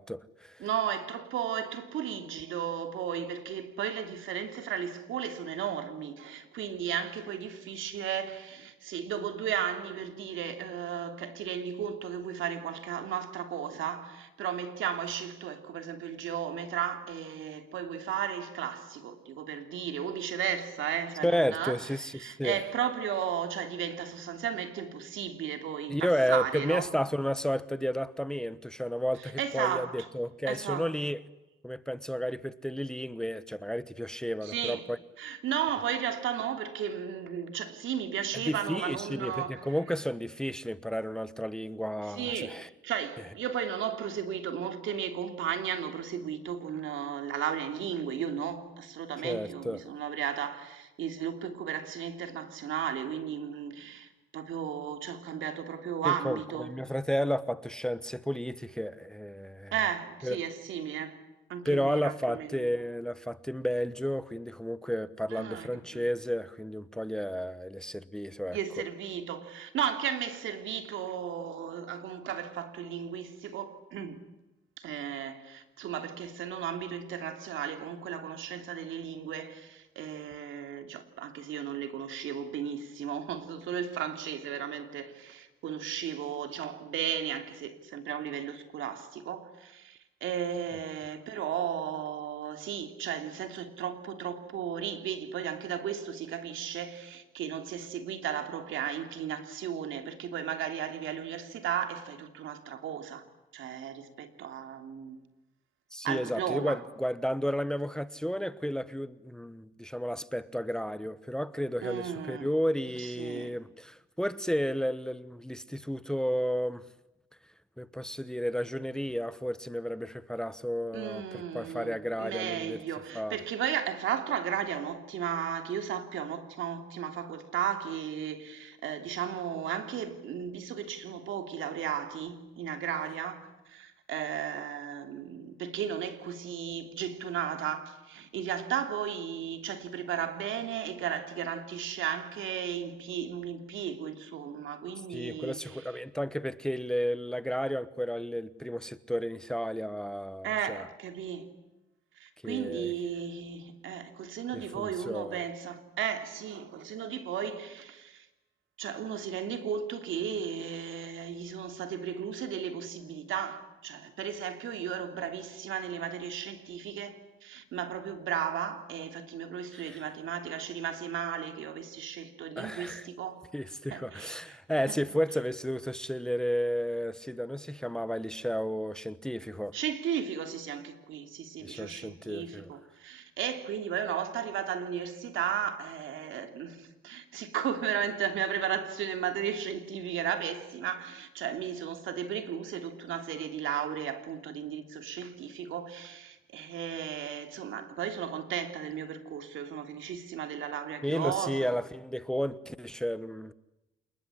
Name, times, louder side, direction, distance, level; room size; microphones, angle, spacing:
voice 1, 0.0-0.7 21.2-22.6 25.9-31.2 31.6-35.0 38.3-42.7 49.2-49.8 56.0-59.7 60.2-60.4 61.6-68.6 105.9-116.8 117.8-122.8 123.1-123.4 145.1-150.9 152.4-152.9 154.5-155.4 169.7-170.0 172.6-173.1 173.5-179.7 181.6-182.7 201.0-203.5, equal, 5° left, 1.1 m, -32 dB
voice 2, 0.6-21.8 22.2-26.9 29.4-29.9 30.5-30.9 34.4-34.9 35.2-39.6 42.1-42.6 42.8-56.8 59.7-61.2 61.5-62.6 65.3-65.7 65.9-66.0 68.5-74.2 74.8-103.2 103.5-105.2 106.0-106.8 111.8-112.5 113.0-113.5 120.9-145.8 150.4-151.5 152.2-158.3 158.8-173.5 173.9-174.3 179.7-201.7, right 9 dB, 80° right, 3.1 m, -35 dB
28.0 x 20.5 x 10.0 m
cardioid pair, 90°, 20 cm